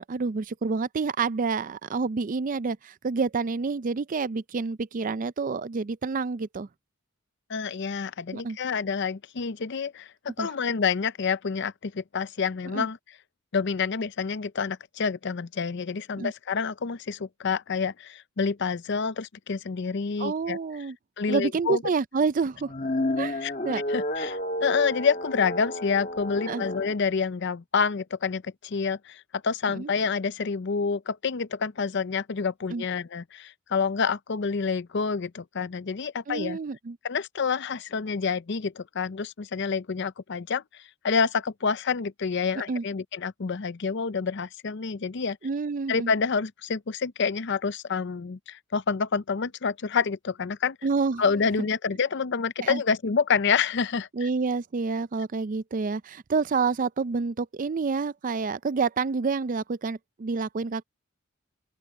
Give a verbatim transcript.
Aduh bersyukur banget nih ada hobi ini, ada kegiatan ini, jadi kayak bikin pikirannya tuh jadi tenang gitu. Ah, iya, ada nih Heeh. Kak, ada lagi. Jadi, aku Apa? lumayan banyak ya punya aktivitas yang memang Mhm. dominannya biasanya gitu anak kecil gitu yang ngerjainnya. Jadi sampai Mhm. sekarang aku masih suka kayak beli puzzle, terus bikin sendiri, kayak Oh, beli nggak bikin Lego pusing ya kalau itu? Nggak? Heeh, jadi aku beragam sih ya, aku beli Heeh. puzzle-nya dari yang gampang gitu kan, yang kecil, atau Mhm. sampai yang ada seribu keping gitu kan puzzle-nya, aku juga Mhm. punya. Nah, kalau enggak aku beli Lego gitu kan. Nah, jadi apa ya, Mmm, mhm. karena setelah hasilnya jadi gitu kan, terus misalnya Legonya aku pajang, ada rasa kepuasan gitu ya, yang Mhm. akhirnya bikin aku bahagia, "Wah udah berhasil nih." Jadi ya, Mmm, mhm. daripada harus pusing-pusing kayaknya harus, mmm, telepon-telepon temen, curhat-curhat gitu, karena kan Oh. kalau udah dunia kerja teman-teman kita Heeh. juga sibuk kan ya. Iya sih ya kalau kayak gitu ya. Itu salah satu bentuk ini ya, kayak kegiatan juga yang dilakuikan dilakuin Kak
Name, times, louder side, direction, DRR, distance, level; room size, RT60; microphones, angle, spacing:
voice 1, 0.0-6.7 8.3-8.6 10.4-10.5 12.7-12.9 16.2-16.3 20.2-21.0 21.3-22.7 23.2-23.8 26.5-26.6 29.7-29.9 32.7-32.8 36.3-37.0 42.7-42.8 45.4-46.1 50.8-51.2 52.6-52.8 54.1-60.8, right 4 dB, 40° right, 0.4 m, -28 dB
voice 2, 7.5-13.0 13.5-20.6 21.2-21.8 23.4-23.5 23.9-36.6 37.0-45.4 45.9-50.8 51.2-54.3, left 5 dB, 55° left, 0.6 m, -28 dB
sound 1, 22.6-27.0, left 1 dB, 35° left, 1.6 m, -31 dB
open air
head